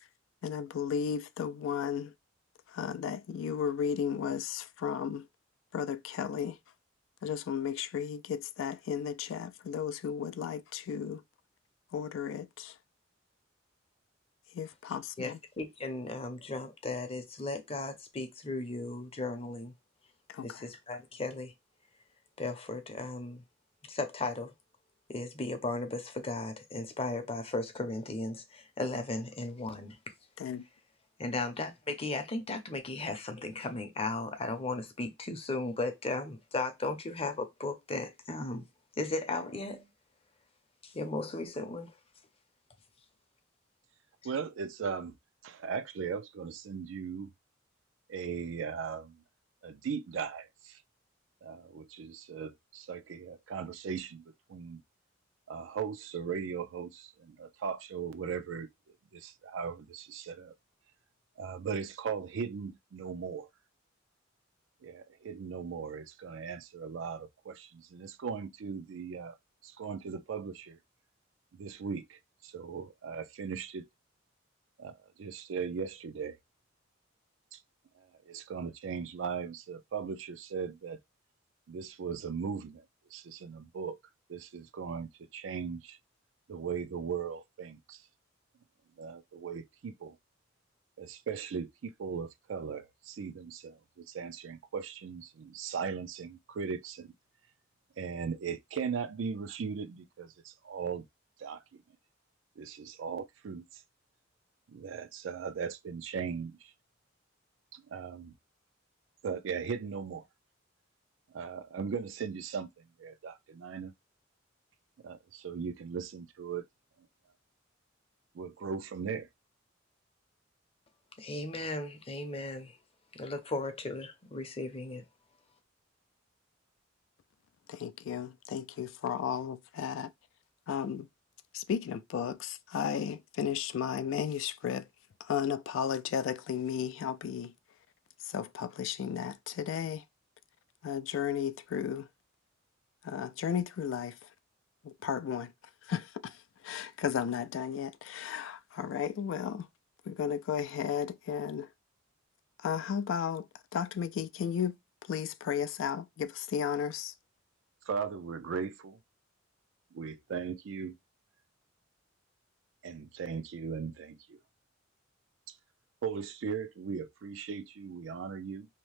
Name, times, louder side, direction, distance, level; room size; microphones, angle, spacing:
voice 1, 0.4-2.1 2.7-5.3 5.7-6.6 7.2-11.2 11.9-12.7 14.5-15.4 20.3-20.7 30.4-30.6 127.7-130.1 130.7-131.1 131.5-134.9 135.2-137.5 138.2-140.0 140.8-142.1 143.0-144.2 144.8-145.5 145.9-146.4 146.6-149.7 150.1-151.7 152.6-153.5 153.7-154.8 155.1-157.1, left 8 dB, 80° left, 0.3 m, -34 dB
voice 2, 15.2-19.7 20.4-21.5 22.4-23.4 23.9-24.5 25.1-30.0 31.2-38.6 39.0-39.9 40.8-41.9 121.2-122.8 123.1-125.0, left 2 dB, 30° left, 0.6 m, -36 dB
voice 3, 44.2-45.1 45.4-47.3 48.1-49.2 49.6-50.8 51.4-54.8 55.5-60.5 61.4-63.5 64.8-69.4 69.6-70.8 71.5-73.9 74.8-76.4 77.5-77.6 78.0-81.0 81.7-82.8 83.1-84.0 84.3-86.0 86.5-88.0 89.0-90.2 91.0-97.1 98.0-101.0 101.4-101.6 102.6-103.8 104.7-106.7 107.7-108.3 109.2-110.3 111.3-113.9 115.0-116.6 118.3-119.3 157.9-159.0 159.9-160.9 162.8-164.4 165.5-165.6 166.0-168.7, right 6 dB, 75° right, 0.4 m, -38 dB
2.8 x 2.1 x 3.1 m
head